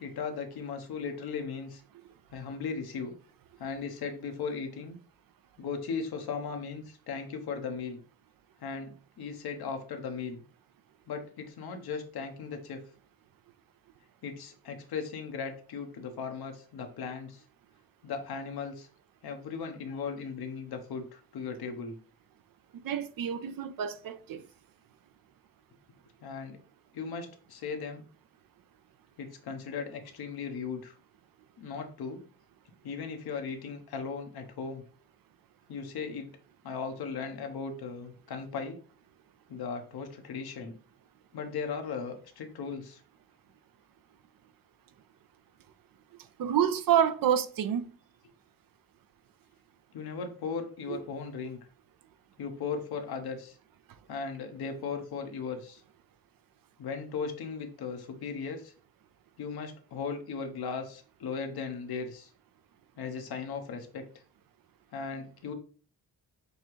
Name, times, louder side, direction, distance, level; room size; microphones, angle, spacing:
voice 1, 0.0-1.8 2.3-3.1 3.6-5.0 5.6-8.0 8.6-10.4 11.1-12.8 14.2-17.4 18.0-18.9 19.2-22.0 26.2-26.6 26.9-28.0 29.2-30.9 31.6-32.2 32.8-34.8 35.7-36.3 36.6-38.8 39.5-40.7 41.3-43.0 49.9-51.6 52.4-53.5 54.1-55.8 56.8-58.7 59.4-62.3 63.0-64.1 64.9-65.5, left 5 dB, 80° left, 0.9 m, -37 dB
voice 2, 22.7-24.4 46.4-47.9 50.9-51.0, right 9 dB, 65° right, 0.5 m, -28 dB
6.4 x 2.4 x 3.0 m
supercardioid pair, 45°, 37 cm